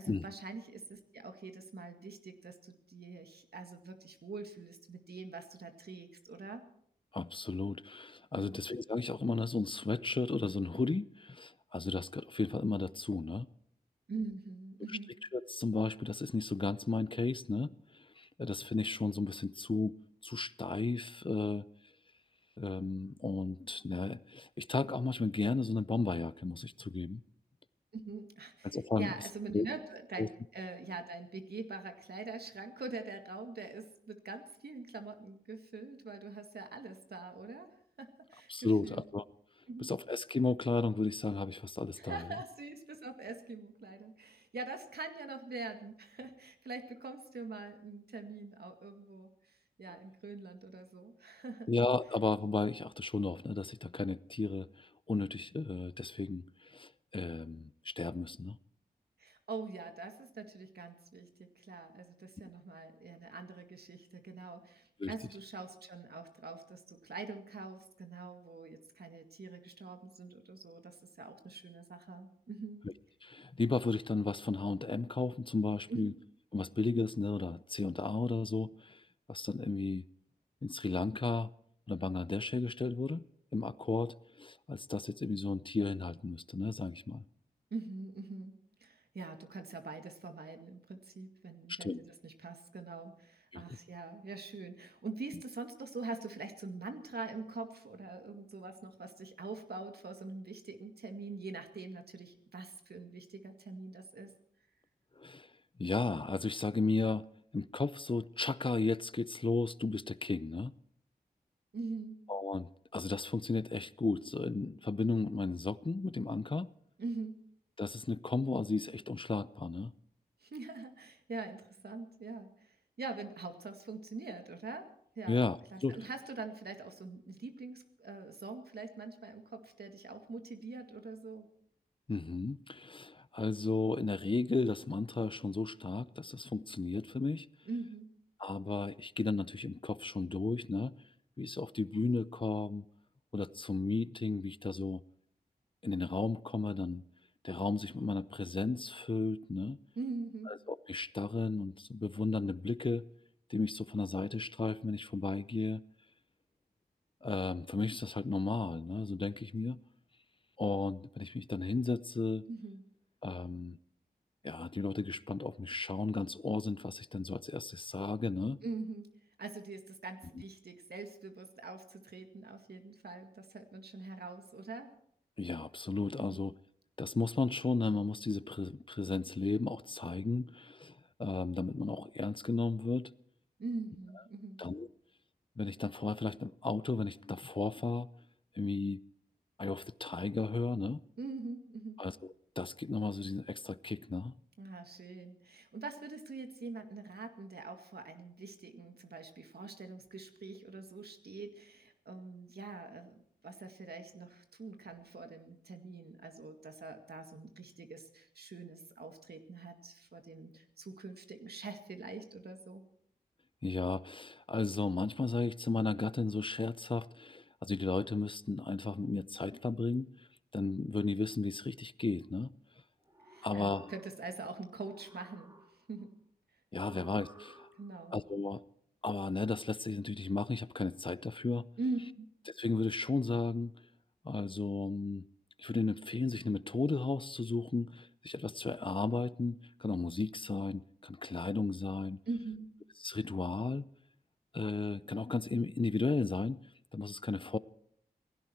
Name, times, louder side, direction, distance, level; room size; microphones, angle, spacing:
voice 1, 0.0-6.7 8.3-8.6 14.1-15.1 27.9-37.7 38.0-39.0 39.7-39.9 42.0-51.7 59.2-72.8 75.9-76.1 87.7-88.5 88.8-104.3 111.7-112.2 117.0-117.4 120.4-124.9 125.2-125.4 125.7-131.5 137.7-138.2 150.0-150.6 162.5-162.8 168.6-169.1 169.4-174.9 176.3-176.5 183.6-184.6 191.2-192.0 194.6-212.8 223.3-226.1 226.8-227.0 227.7-228.1 231.8-232.3 242.3-242.7, right 3 dB, 75° right, 2.0 m, -44 dB
voice 2, 7.1-13.5 14.9-15.0 15.3-19.9 20.2-21.6 22.6-27.2 28.6-29.1 29.5-29.7 30.2-30.3 38.5-39.2 39.8-42.2 51.7-58.6 65.0-65.1 72.8-72.9 73.2-76.1 76.5-79.0 79.3-80.0 80.6-81.5 81.9-83.3 83.5-87.2 91.7-92.0 93.5-93.6 105.2-105.5 105.8-107.2 107.5-110.7 112.3-116.7 117.8-119.9 125.3-126.0 132.1-137.5 138.4-141.0 141.4-142.8 143.3-145.0 145.8-147.0 147.4-149.8 150.5-153.0 153.5-155.8 157.2-159.8 160.6-162.4 163.2-163.8 164.4-168.6 175.4-176.5 177.0-183.1 184.6-184.9 185.6-188.1 188.5-189.0 189.6-191.0 192.0-194.3 213.6-220.3 220.5-222.5 223.4-223.9 226.7-227.7 228.1-228.6 229.0-231.7 232.5-233.7 234.2-235.2 235.6-242.2 243.0-243.9 244.5-247.6, left 3 dB, 30° left, 0.6 m, -34 dB
sound 1, 223.0-224.4 224.8-226.0 226.8-228.1, right 1 dB, 20° right, 2.4 m, -56 dB
19.0 x 16.5 x 4.5 m
cardioid pair, 50°, 17 cm